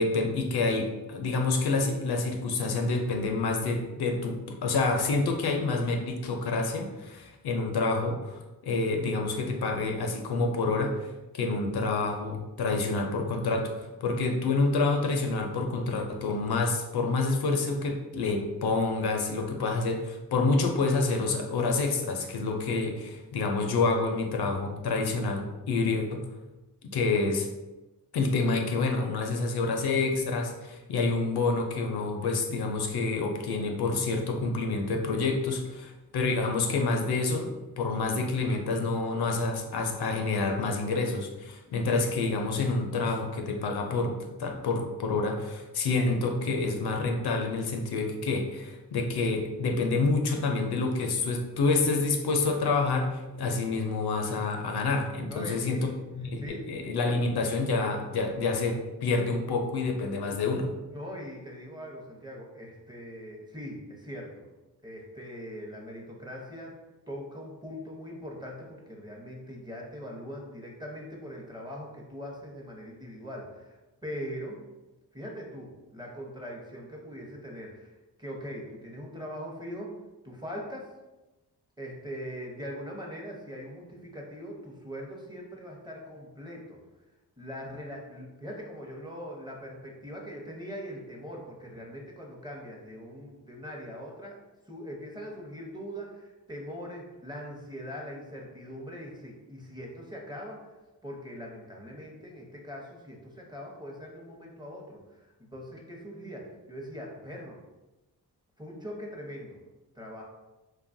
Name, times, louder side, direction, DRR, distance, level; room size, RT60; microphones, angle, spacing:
voice 1, 0.0-11.1 11.3-13.7 14.0-26.2 26.9-27.5 28.1-37.5 37.8-44.1 44.4-60.7, left 3 dB, 75° left, 4 dB, 0.5 m, -28 dB
voice 2, 55.3-55.9 56.4-56.6 60.9-64.5 64.8-66.7 67.1-74.6 75.1-79.9 80.2-80.9 81.8-86.8 87.4-94.4 94.7-100.6 101.0-107.6 108.6-109.6 109.9-110.2, equal, 10° right, -2 dB, 0.8 m, -41 dB
3.2 x 2.2 x 2.6 m, 1.1 s
cardioid pair, 55°, 39 cm